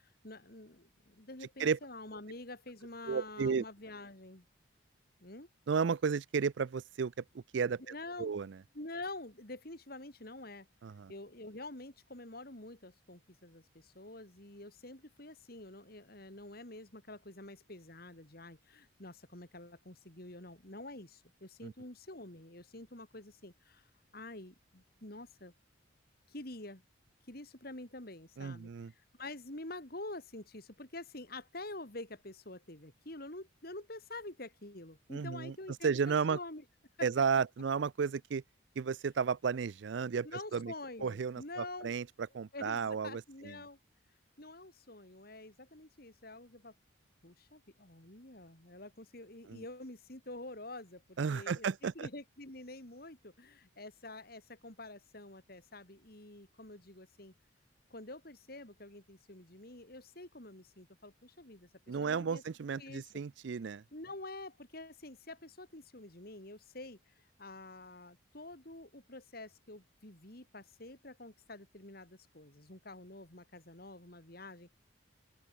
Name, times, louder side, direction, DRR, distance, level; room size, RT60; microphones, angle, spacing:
voice 1, 0.0-4.5 5.2-5.5 7.8-8.3 8.7-10.7 11.1-23.9 24.1-25.5 26.3-26.8 27.3-36.6 37.0-37.1 40.2-41.9 42.5-43.8 44.4-46.7 47.2-57.3 57.9-62.4 62.8-63.2 63.9-74.8, left 2 dB, 50° left, 3.0 m, -48 dB
voice 2, 3.1-3.6 5.7-7.8 8.2-8.5 10.8-11.1 21.6-21.7 28.4-28.9 35.1-35.5 35.8-36.4 37.0-38.4 38.8-40.7 41.0-42.0 42.3-43.5 49.5-49.6 51.2-52.1 61.9-63.8, right 6 dB, 65° right, 0.4 m, -33 dB
open air
head